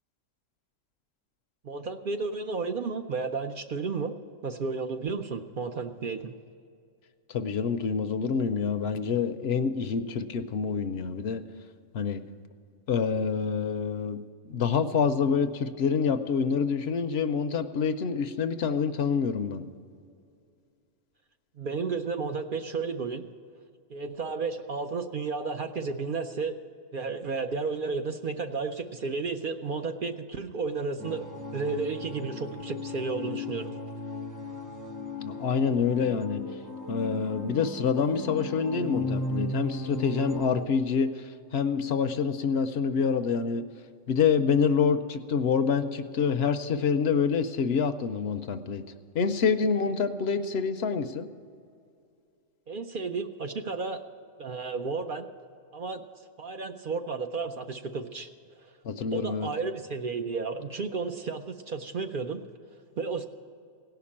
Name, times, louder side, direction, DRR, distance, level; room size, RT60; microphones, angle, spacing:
voice 1, 1.6-4.1 4.4-6.3 21.6-23.2 23.9-26.6 26.9-33.8 52.7-54.0 54.4-55.3 55.7-56.0 56.4-58.3 59.1-62.4 63.0-63.2, right 4 dB, 55° right, 7 dB, 0.6 m, -32 dB
voice 2, 7.3-11.4 11.9-12.2 12.9-14.2 14.5-19.6 35.2-36.4 36.9-43.6 44.1-48.8 49.1-51.3 58.8-59.5, left 6 dB, 65° left, 9 dB, 0.8 m, -27 dB
sound 1, 31.0-40.6, left 2 dB, 20° right, 0.7 m, -36 dB
17.0 x 5.9 x 8.5 m, 2.4 s
omnidirectional pair, 1.3 m